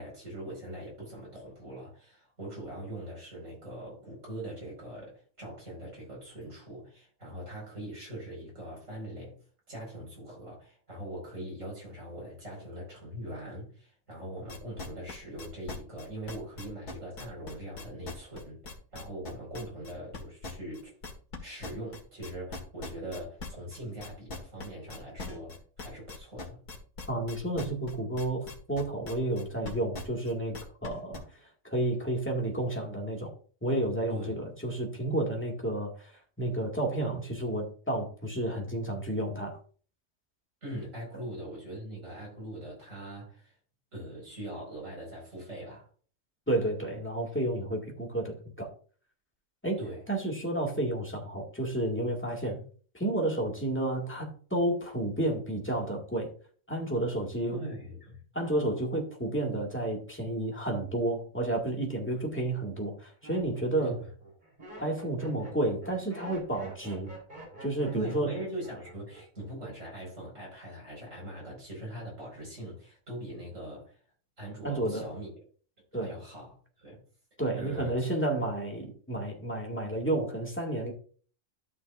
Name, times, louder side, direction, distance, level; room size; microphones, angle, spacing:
voice 1, 0.0-9.3 9.7-18.6 18.9-20.9 21.4-26.6 34.1-34.3 40.6-43.5 43.9-45.9 49.8-50.0 52.4-52.6 57.5-58.2 63.8-64.0 67.9-74.0 74.4-75.3 75.9-77.0 77.5-78.0, right 1 dB, 50° right, 5.5 m, -41 dB
sound 1, 14.5-21.4 21.6-31.2, left 3 dB, 75° left, 2.3 m, -41 dB
voice 2, 27.1-30.6 30.8-31.2 31.6-33.3 33.6-36.1 36.4-39.6 46.5-48.7 49.6-49.8 50.1-52.6 52.9-56.3 56.7-57.6 58.3-64.0 64.8-67.1 67.6-68.4 74.6-75.1 75.9-76.1 77.4-80.9, right 1 dB, 10° left, 1.9 m, -31 dB
Laughter, 61.8-62.2 62.9-69.5 69.7-70.3, right 1 dB, 25° right, 3.9 m, -48 dB
13.0 x 6.1 x 2.5 m
omnidirectional pair, 1.7 m